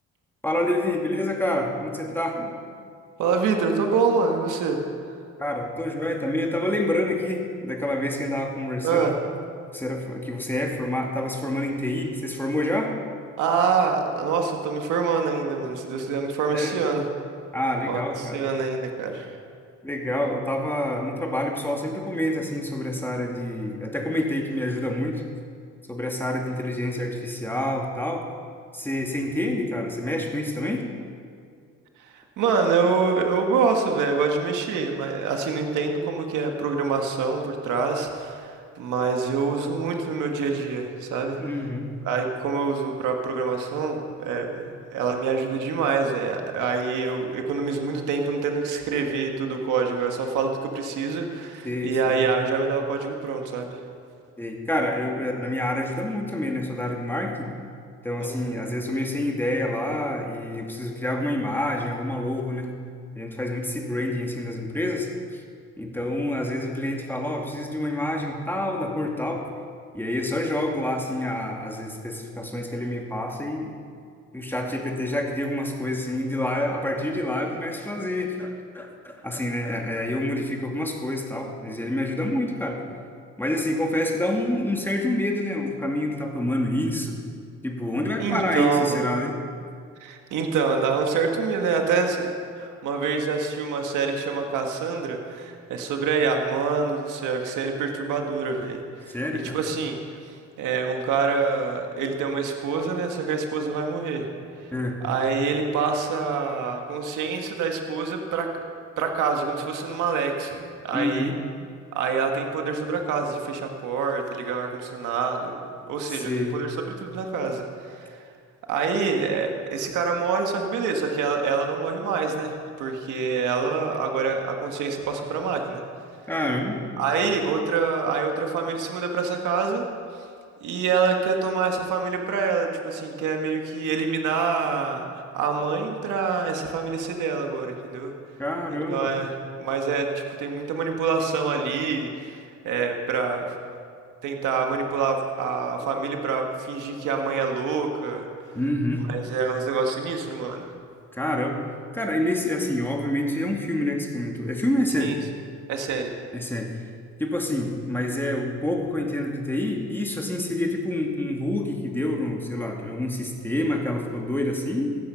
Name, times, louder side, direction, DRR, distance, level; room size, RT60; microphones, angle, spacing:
voice 1, 0.4-2.5 5.4-9.1 9.7-12.9 16.5-16.8 17.5-18.4 19.8-25.2 25.9-28.2 28.7-30.9 41.4-41.9 51.6-52.2 54.4-57.6 58.0-62.8 63.2-65.4 65.8-69.4 69.9-73.8 74.3-82.8 83.4-87.2 87.6-89.4 99.1-99.6 104.7-105.0 110.9-111.4 116.1-116.6 126.3-126.8 138.4-139.1 148.5-149.1 151.1-151.6 151.9-155.2 156.3-156.7 157.2-165.0, left 1 dB, 5° left, 1 dB, 2.4 m, -27 dB
voice 2, 3.2-4.8 8.8-9.1 13.4-17.1 17.9-19.4 32.1-41.4 42.0-53.8 58.2-58.5 88.2-89.0 90.0-100.0 100.3-104.2 104.6-104.7 105.0-108.5 109.0-111.3 111.9-118.1 118.7-125.8 127.0-129.8 130.1-130.3 130.6-138.1 138.7-139.3 139.6-143.5 144.2-148.3 149.1-150.6 155.0-155.1 155.7-156.1, right 5 dB, 90° right, 3 dB, 1.7 m, -26 dB
15.5 x 12.5 x 5.7 m, 2.2 s
cardioid pair, 90°, 30 cm